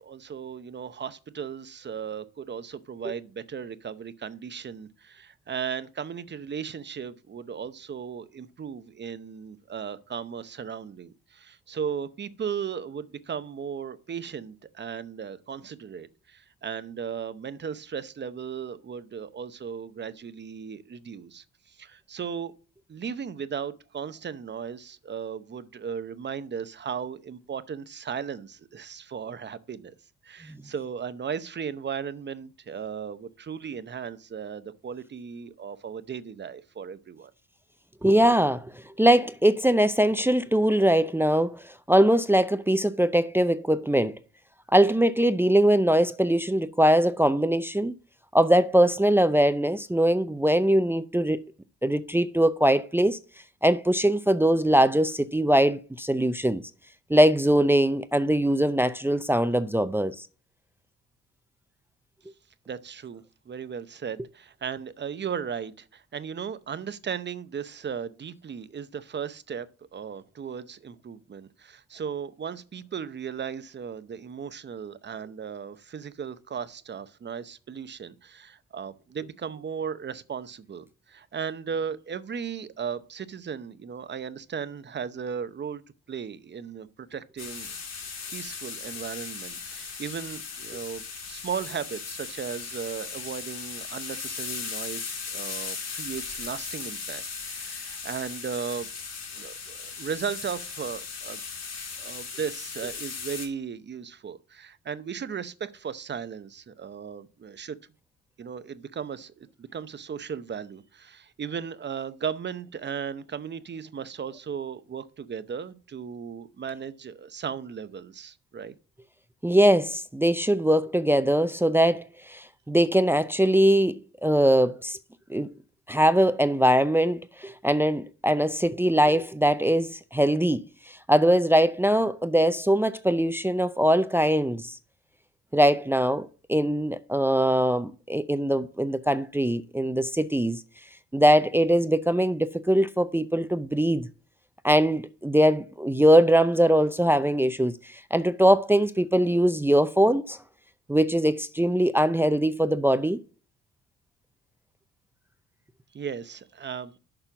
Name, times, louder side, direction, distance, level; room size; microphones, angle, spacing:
voice 1, 0.0-22.5 22.9-29.9 30.2-37.3 62.7-69.7 69.9-85.8 86.1-87.7 88.3-98.9 99.3-101.4 102.0-107.8 108.4-118.7 155.9-157.0, right 7 dB, 35° right, 0.8 m, -36 dB
voice 2, 38.0-38.7 39.0-44.2 44.7-47.9 48.3-51.4 51.8-53.2 53.6-56.6 57.1-60.2 119.4-125.0 125.3-125.5 125.9-134.8 135.5-140.6 141.1-144.1 144.6-150.4 150.9-153.2, right 1 dB, 5° right, 0.5 m, -22 dB
sound 1, 87.4-103.5, left 5 dB, 55° left, 3.0 m, -37 dB
6.9 x 5.6 x 5.8 m
cardioid pair, 90°, 30 cm